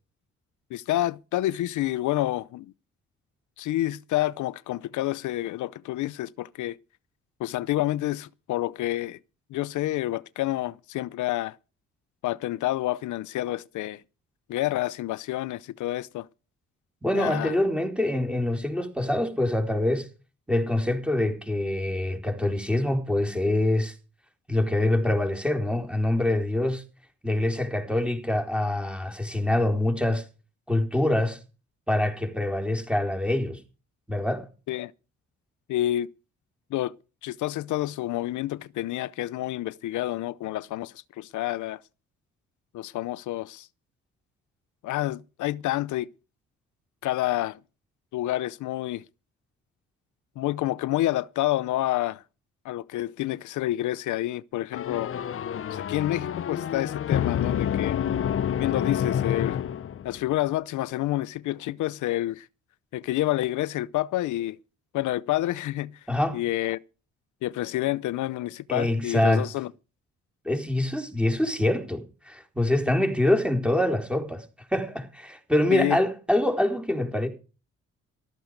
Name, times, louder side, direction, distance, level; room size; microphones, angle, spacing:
voice 1, 0.7-2.7 3.6-6.8 7.4-9.2 9.5-11.6 12.2-14.0 14.5-16.3 17.1-17.5 34.7-34.9 35.7-36.1 36.7-36.9 37.2-41.8 42.7-43.7 44.8-46.1 47.0-47.6 48.1-49.0 50.4-52.2 52.6-55.1 55.7-58.0 58.6-59.6 60.0-62.5 62.9-64.6 64.9-65.9 66.3-66.8 67.4-69.7 75.7-76.0, left 15 dB, 80° left, 0.6 m, -28 dB
voice 2, 17.0-20.1 20.5-23.9 24.5-26.8 27.2-30.2 30.7-31.4 31.9-33.6 34.1-34.5 66.1-66.4 68.7-69.5 70.4-74.4 74.7-77.3, left 1 dB, 5° right, 4.1 m, -25 dB
sound 1, 54.7-60.3, left 9 dB, 45° left, 0.8 m, -28 dB
14.0 x 13.0 x 5.2 m
cardioid pair, 90°, 30 cm